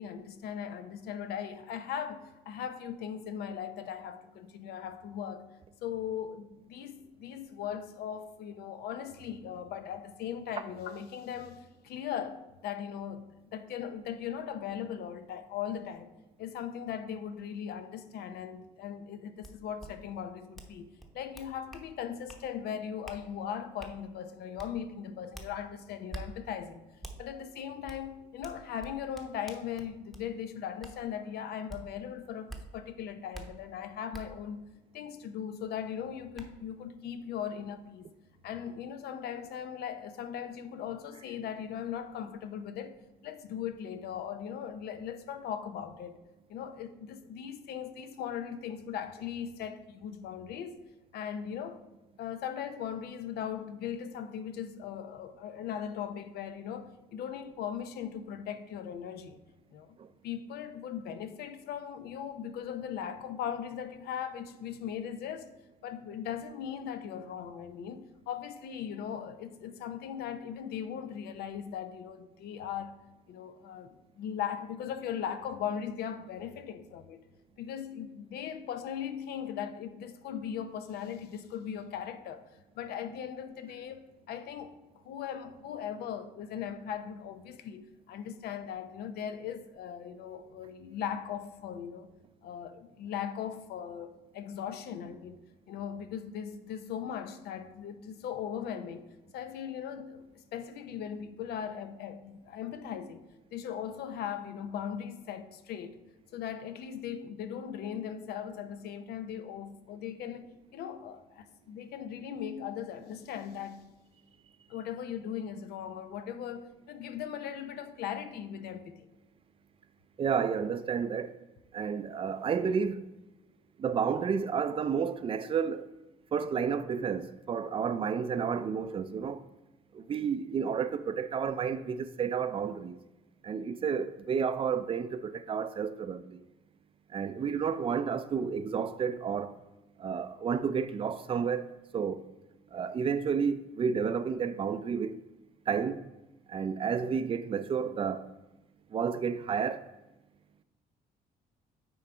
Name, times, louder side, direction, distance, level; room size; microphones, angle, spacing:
voice 1, 0.0-5.4 5.8-16.1 16.4-20.9 21.1-26.8 27.2-34.7 34.9-38.1 38.4-43.0 43.2-46.2 46.5-50.8 51.1-51.9 52.2-59.4 59.7-60.0 60.2-65.5 65.8-73.0 73.3-77.2 77.6-82.5 82.7-84.8 85.0-92.1 92.4-95.4 95.7-99.1 99.3-100.3 100.5-103.3 103.5-106.0 106.3-113.9 114.7-119.1, left 8 dB, 70° left, 0.7 m, -39 dB
sound 1, 19.4-19.5 19.8-19.9 20.5-20.7 21.0-21.9 22.3-22.4 23.0-23.2 23.8-23.9 24.6-24.7 25.3-25.5 26.1-26.2 27.0-27.2 27.9-28.0 28.4-30.3 30.8-30.9 31.7-31.8 32.5-32.6 33.3-33.4 34.1-34.2 35.7-35.8 36.3-36.5, right 2 dB, ahead, 0.9 m, -44 dB
voice 2, 120.2-121.4 121.7-123.1 123.8-125.9 126.3-129.4 129.9-133.0 133.4-136.4 137.1-139.5 140.0-142.2 142.7-145.1 145.7-146.0 146.5-148.3 148.9-149.8, right 6 dB, 30° right, 0.4 m, -31 dB
9.2 x 3.9 x 4.4 m
cardioid pair, 110°, 17 cm